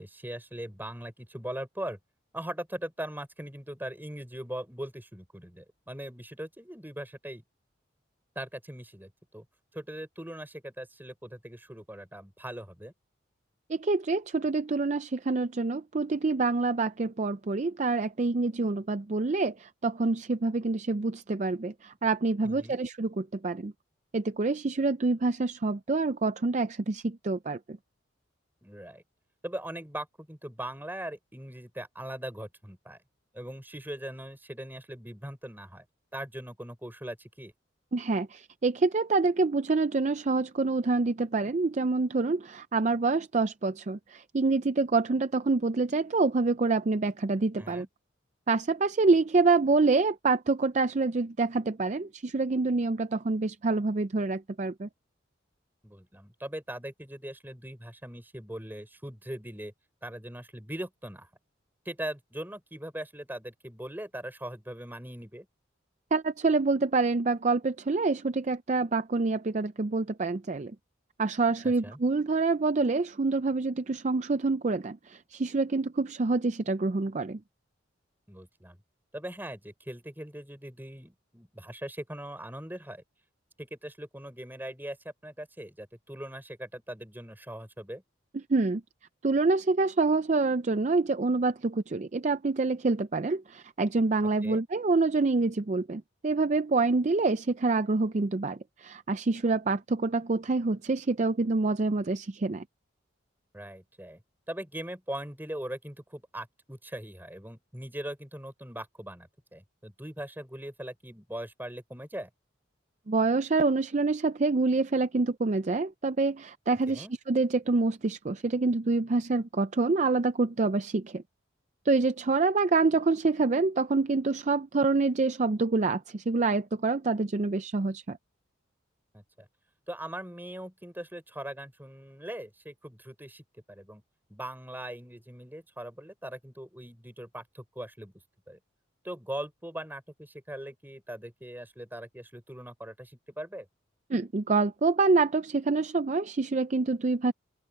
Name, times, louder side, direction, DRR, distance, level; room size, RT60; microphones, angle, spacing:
voice 1, 0.0-2.0 2.3-7.4 8.4-9.4 9.7-12.9 22.4-22.8 28.6-29.0 29.4-33.0 33.3-35.8 36.1-37.5 47.6-47.9 55.8-59.7 60.0-61.3 61.9-65.5 71.6-72.0 78.3-78.8 79.1-83.0 83.6-88.0 94.4-94.6 103.5-104.2 104.5-112.3 116.9-117.1 129.1-129.5 129.9-134.0 134.3-138.1 138.5-138.6 139.0-143.7, right 1 dB, 10° right, 5.7 m, -40 dB
voice 2, 13.7-23.7 24.1-27.8 37.9-47.9 48.5-54.9 66.1-70.7 71.2-77.4 88.5-88.8 89.2-102.6 113.1-121.2 121.9-128.2 144.1-147.3, right 3 dB, 35° right, 0.5 m, -26 dB
open air
head